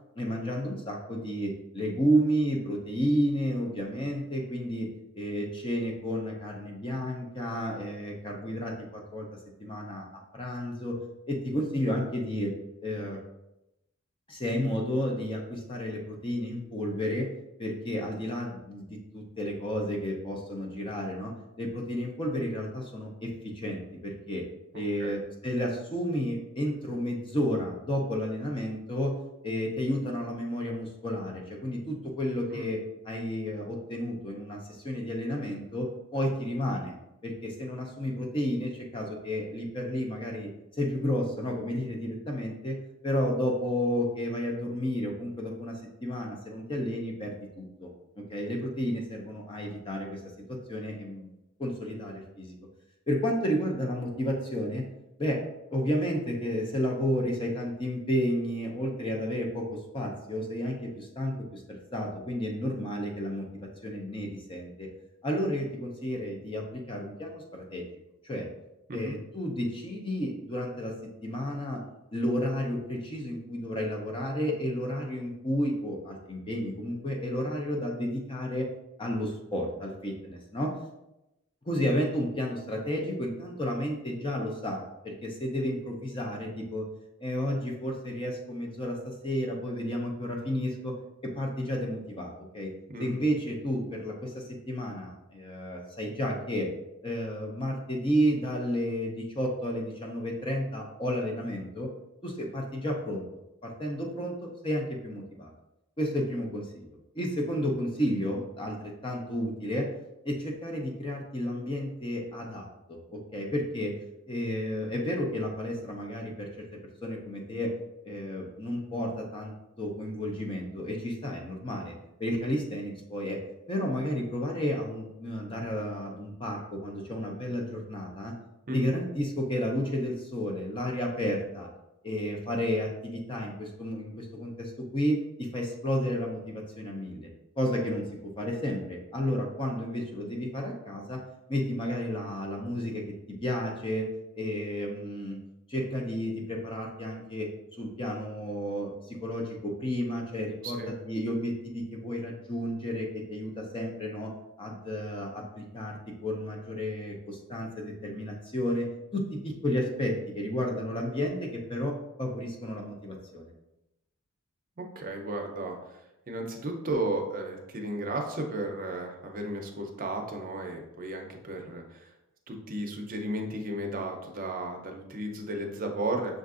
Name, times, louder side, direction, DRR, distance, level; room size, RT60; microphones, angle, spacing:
voice 1, 0.2-4.9 5.2-9.3 9.6-10.1 10.3-11.0 11.3-12.5 12.8-13.2 14.3-17.3 17.6-21.3 21.6-24.4 24.7-29.1 29.4-32.8 33.0-35.9 36.1-36.9 37.2-40.5 40.8-42.8 43.0-47.9 48.2-50.2 50.7-51.3 51.6-52.6 53.1-54.8 55.2-55.4 55.7-64.9 65.2-67.8 68.2-68.5 68.9-70.9 71.2-71.8 72.1-78.7 79.0-80.7 81.6-86.8 87.2-90.9 91.2-92.7 93.0-96.7 97.0-101.9 102.2-103.2 103.6-105.5 106.0-106.9 107.1-109.9 110.2-113.9 114.3-117.7 118.0-121.9 122.2-123.4 123.7-128.3 128.7-131.7 132.0-137.3 137.6-138.1 138.4-141.2 141.5-143.0 143.4-144.0 144.4-145.4 145.7-147.5 147.8-154.3 154.6-158.9 159.1-161.9 162.2-163.5, equal, 25° left, 0 dB, 0.5 m, -32 dB
voice 2, 92.9-93.2 128.7-128.8 150.6-150.9 164.8-172.1 172.5-176.4, right 1 dB, 40° right, 2 dB, 0.6 m, -34 dB
6.4 x 2.5 x 2.4 m, 0.90 s
head